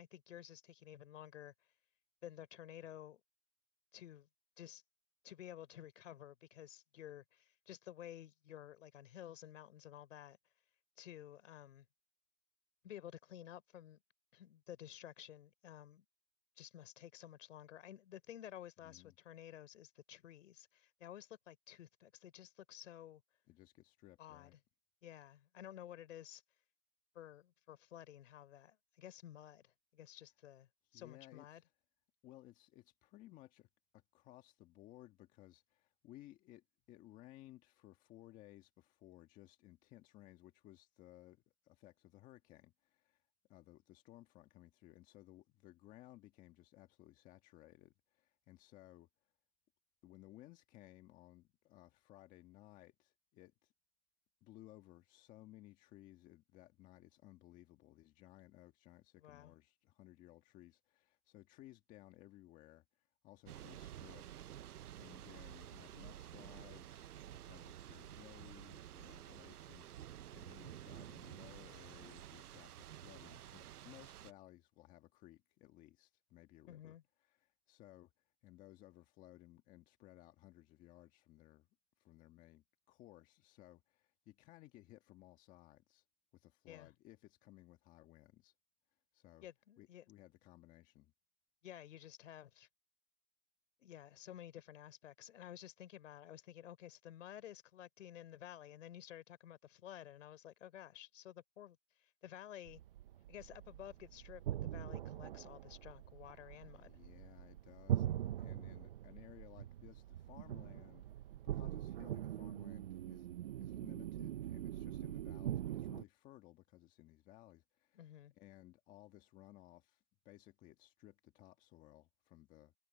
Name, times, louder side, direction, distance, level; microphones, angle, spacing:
voice 1, 0.0-1.5 2.2-3.2 3.9-4.3 4.6-4.8 5.2-10.4 11.0-11.9 12.8-14.0 14.3-16.0 16.6-23.2 24.2-24.5 25.0-26.4 27.1-31.6 59.2-59.5 76.7-77.0 86.7-86.9 89.4-90.0 91.6-92.7 93.8-102.8 103.3-106.9 118.0-118.3, left 11 dB, 55° left, 4.0 m, -53 dB
voice 2, 18.8-19.1 23.5-24.6 30.9-31.6 32.2-43.2 43.5-49.1 50.0-53.7 54.4-64.4 65.0-77.0 77.2-78.1 78.4-81.7 82.0-86.0 86.3-88.5 89.1-89.5 89.8-91.1 106.6-111.1 111.4-113.3 113.6-122.7, left 16 dB, 20° left, 1.5 m, -60 dB
Thunder / Rain, 63.5-74.3, right 11 dB, 85° right, 0.8 m, -52 dB
sound 1, 102.7-116.0, right 12 dB, 40° right, 0.7 m, -42 dB
hypercardioid pair, 160°, 44 cm